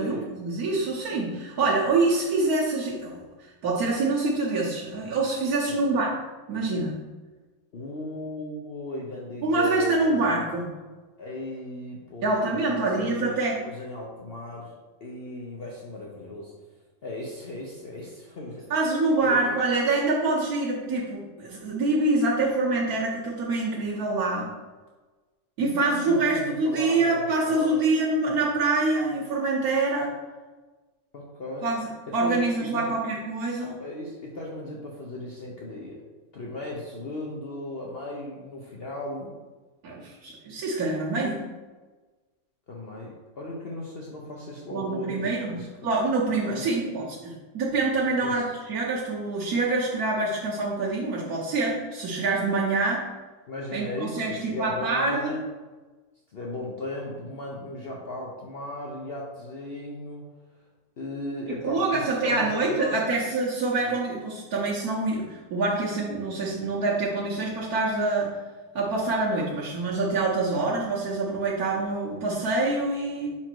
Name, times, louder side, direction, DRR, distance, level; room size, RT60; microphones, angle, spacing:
voice 1, 0.0-3.2 3.6-6.2 6.5-6.9 9.4-10.7 12.2-13.5 18.7-24.5 25.6-30.1 31.6-31.8 32.1-33.7 39.8-41.4 44.7-53.0 53.7-55.4 61.6-68.3 68.7-73.3, right 3 dB, 90° right, -7 dB, 1.5 m, -25 dB
voice 2, 7.7-10.6 11.2-14.7 15.0-16.5 17.0-18.7 19.2-19.5 25.6-27.8 31.1-31.7 32.2-33.0 33.8-36.0 36.3-39.4 42.7-46.0 46.5-46.8 48.2-48.5 53.5-55.4 56.3-60.2 61.0-63.0 63.7-63.9, left 1 dB, 50° left, -2 dB, 0.8 m, -37 dB
5.0 x 4.3 x 4.5 m, 1.3 s
omnidirectional pair, 1.5 m